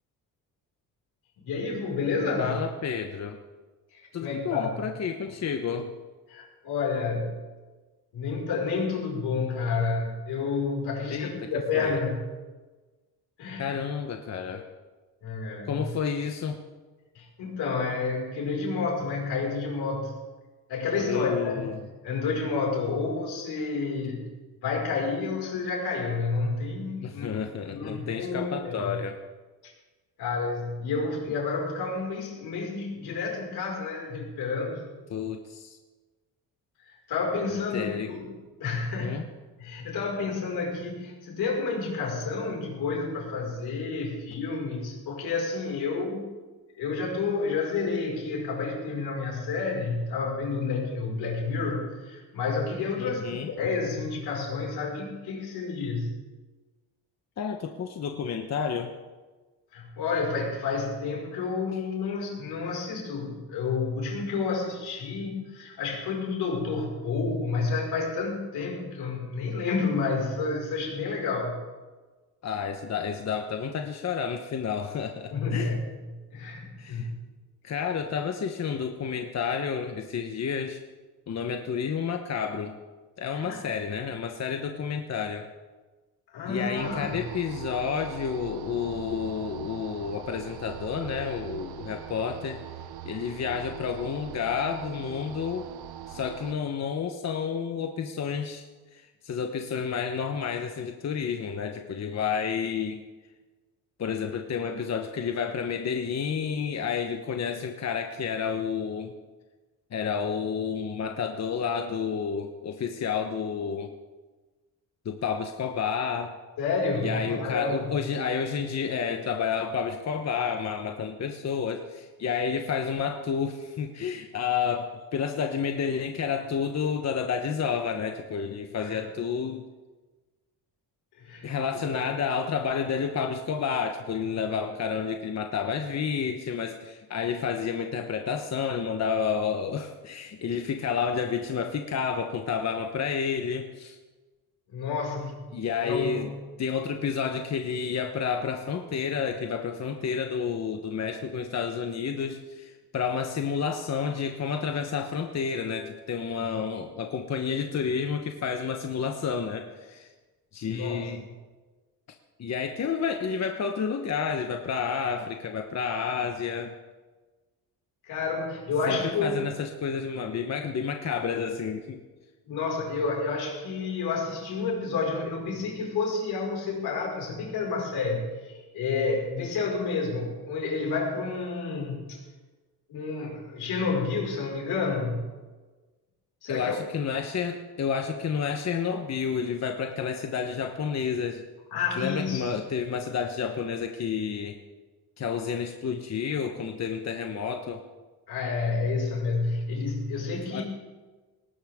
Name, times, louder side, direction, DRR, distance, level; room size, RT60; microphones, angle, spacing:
voice 1, 1.5-2.6 3.9-4.7 6.3-7.4 8.1-12.2 13.4-13.8 15.2-15.9 17.2-20.1 20.7-21.7 22.0-24.2 24.6-27.3 27.6-29.0 29.6-29.7 30.2-34.8 36.8-38.3 38.6-39.2 39.6-46.3 46.8-56.1 59.7-71.6 75.3-75.8 76.3-77.2 83.3-83.6 86.3-87.2 116.6-117.9 128.8-129.0 131.2-131.5 131.7-131.9 144.7-145.4 145.8-146.3 160.7-161.1 168.0-169.4 172.5-182.2 182.9-185.2 186.4-186.8 191.7-192.5 198.3-200.6, left 4 dB, 85° left, -2 dB, 5.5 m, -30 dB
voice 2, 2.4-3.4 4.1-5.9 11.1-11.3 11.7-12.0 13.6-14.6 15.7-16.6 20.9-21.8 27.0-29.2 35.1-35.8 37.7-38.1 39.0-39.2 53.0-53.5 57.4-58.9 72.4-75.7 76.8-77.1 77.6-80.8 81.3-82.8 83.2-85.5 86.5-92.6 93.0-95.7 96.1-98.6 98.9-103.0 104.0-109.1 109.9-113.9 115.0-116.3 117.0-129.7 131.4-144.0 145.5-146.3 146.6-160.1 160.5-161.3 162.4-166.7 168.9-172.0 186.5-191.4 192.0-194.6 195.2-197.8 200.5-200.6, left 6 dB, 45° left, 4 dB, 1.1 m, -30 dB
sound 1, 86.8-96.5, right 11 dB, 85° right, 1.0 m, -41 dB
19.0 x 18.5 x 3.7 m, 1.3 s
cardioid pair, 125°, 37 cm